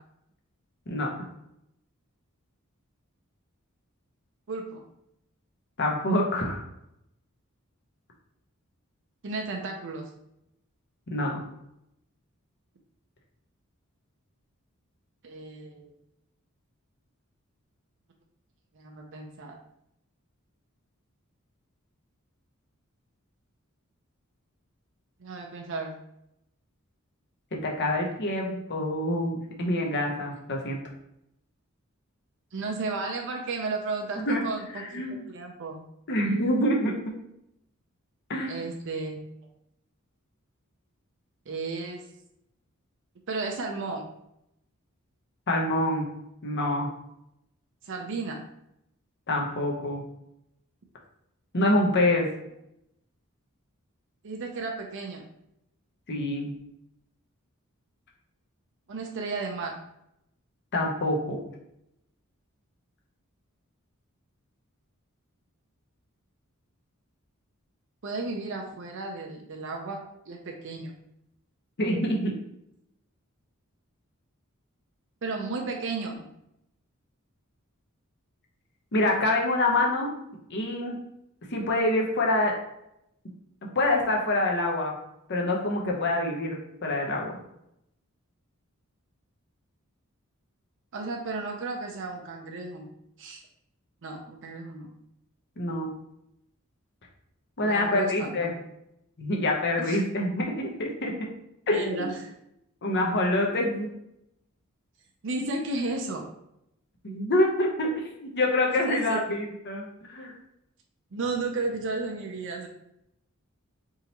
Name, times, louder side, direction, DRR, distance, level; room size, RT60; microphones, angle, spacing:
voice 1, 4.5-4.8 9.2-10.1 15.2-15.9 18.8-19.6 25.2-25.9 32.5-35.8 38.5-39.2 41.5-42.0 43.3-44.1 47.8-48.4 54.2-55.2 58.9-59.7 68.0-70.9 75.2-76.2 90.9-92.9 93.2-93.4 94.0-94.9 97.6-98.5 99.8-100.0 101.7-102.3 105.2-106.2 108.8-109.2 111.1-112.7, right 3 dB, 60° right, 1 dB, 0.6 m, -33 dB
voice 2, 5.8-6.6 11.1-11.4 27.5-30.8 34.3-34.5 34.7-35.3 36.1-36.9 38.3-38.6 45.5-46.0 46.4-46.9 49.3-50.0 51.5-52.3 56.1-56.5 60.7-61.4 71.8-72.3 78.9-80.1 80.5-81.0 81.5-82.5 83.7-84.9 85.3-87.3 95.6-95.9 97.6-98.5 99.2-101.1 101.7-102.1 102.8-103.9 107.0-110.3, left 1 dB, 55° left, 0 dB, 0.9 m, -26 dB
4.1 x 3.7 x 2.9 m, 0.80 s
head